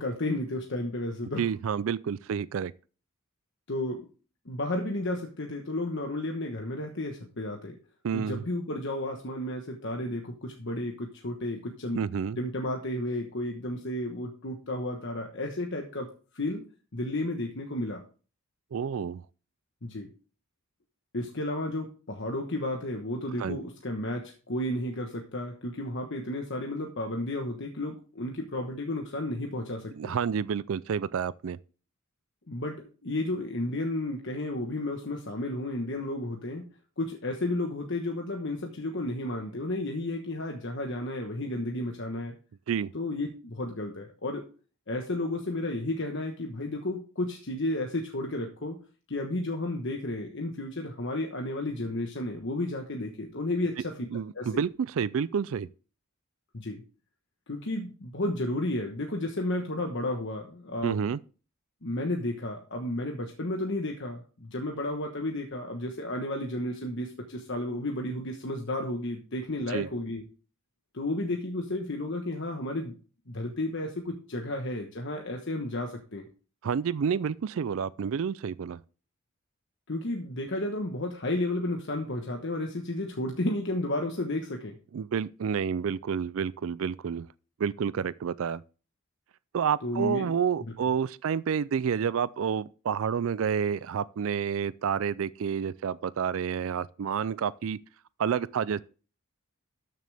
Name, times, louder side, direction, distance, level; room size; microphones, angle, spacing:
voice 1, 0.0-1.4 3.7-4.0 4.4-7.8 8.1-12.0 12.4-16.1 16.3-16.6 16.9-18.0 19.8-20.1 21.1-30.1 32.5-36.7 37.0-42.3 42.9-44.4 44.9-48.8 49.1-53.9 54.3-54.6 56.5-56.8 57.5-61.0 61.8-70.2 70.9-72.9 73.3-76.3 79.9-84.7 89.8-90.3, left 1 dB, 55° left, 1.2 m, -32 dB
voice 2, 1.4-2.7 8.0-8.4 11.9-12.4 18.7-19.2 23.4-23.6 30.0-31.6 42.7-42.9 54.1-55.7 60.8-61.2 69.7-69.9 76.6-78.8 84.9-87.3 87.6-88.6 89.5-97.8 98.2-98.8, right 7 dB, 65° right, 0.4 m, -29 dB
13.0 x 6.7 x 3.5 m
head